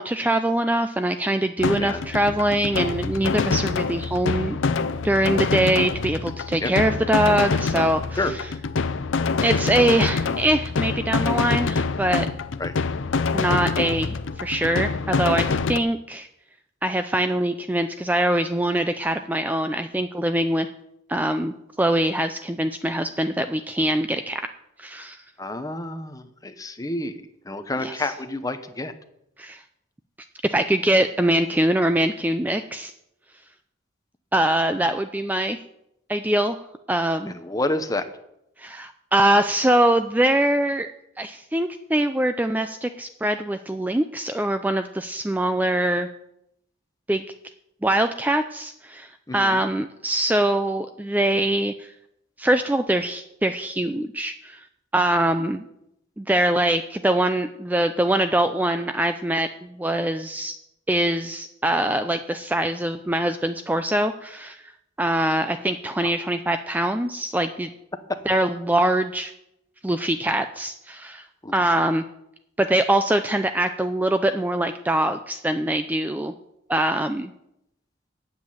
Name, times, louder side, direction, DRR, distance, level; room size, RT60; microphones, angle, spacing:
voice 1, 0.0-4.6 5.0-8.4 9.4-12.3 13.3-16.3 16.8-20.7 21.1-24.4 24.8-25.2 27.8-27.9 29.4-29.6 30.4-32.9 34.3-35.6 36.1-36.6 36.9-37.3 38.6-40.9 41.2-46.1 47.1-47.2 47.8-51.9 52.4-54.6 54.9-55.6 56.2-60.6 60.9-64.6 65.0-67.7 68.3-69.3 69.8-71.2 71.5-72.0 72.6-76.3 76.7-77.3, right 1 dB, 10° right, 8 dB, 0.4 m, -23 dB
sound 1, 1.6-15.8, left 4 dB, 75° left, 0.5 m, -25 dB
voice 2, 25.4-28.9 37.3-38.1 49.3-49.6 66.0-66.1 71.4-71.5, left 2 dB, 20° left, 9 dB, 0.8 m, -29 dB
8.8 x 7.6 x 8.6 m, 0.82 s
head